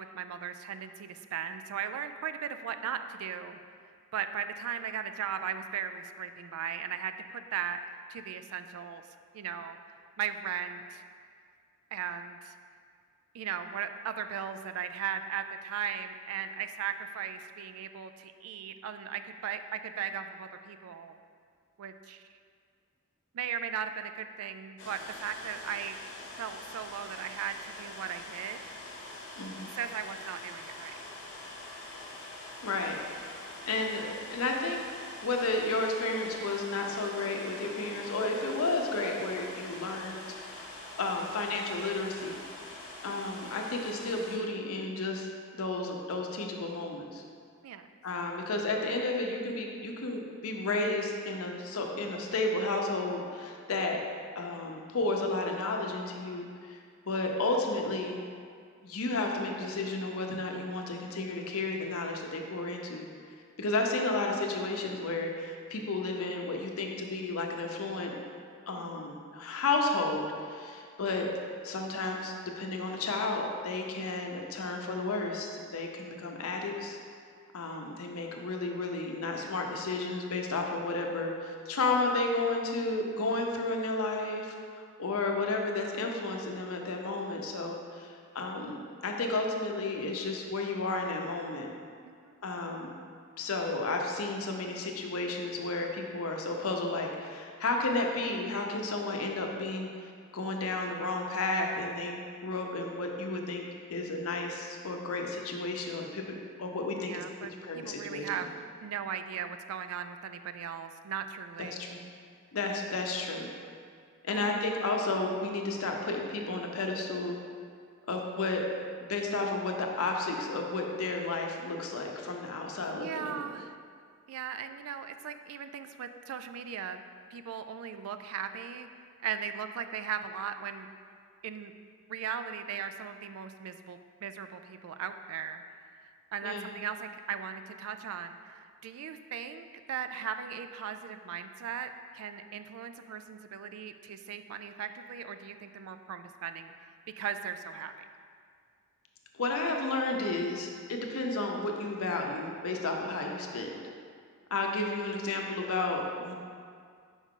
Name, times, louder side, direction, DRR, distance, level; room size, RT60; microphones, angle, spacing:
voice 1, 0.0-3.6 4.1-7.8 8.1-9.0 9.3-9.8 10.2-11.0 11.9-12.5 13.3-21.2 21.8-22.3 23.3-26.0 26.4-28.6 29.7-30.9 47.6-47.9 68.8-69.1 79.2-79.5 92.0-92.4 107.0-108.5 108.8-111.8 114.3-114.7 122.8-123.8 124.3-127.0 127.3-128.9 129.2-130.9 131.4-131.7 132.1-135.6 136.0-146.7 147.2-147.9, right 8 dB, 85° right, 9 dB, 0.3 m, -38 dB
sound 1, 24.8-44.4, left 2 dB, 55° left, 1.1 m, -45 dB
voice 2, 29.4-29.7 32.6-33.0 33.7-34.8 35.2-40.2 41.0-42.4 43.0-47.2 48.0-54.0 54.4-56.8 57.1-58.2 58.8-63.1 63.6-68.2 68.7-71.3 71.6-77.0 77.5-84.5 85.0-88.8 89.0-91.7 92.4-92.9 93.4-103.6 103.9-106.2 106.6-107.2 107.6-108.3 111.6-112.0 112.5-113.5 114.2-117.4 118.1-118.6 119.1-123.4 136.4-136.7 149.4-153.7 154.5-156.3, left 3 dB, 85° left, 2 dB, 0.7 m, -32 dB
5.3 x 4.7 x 3.7 m, 2.1 s
head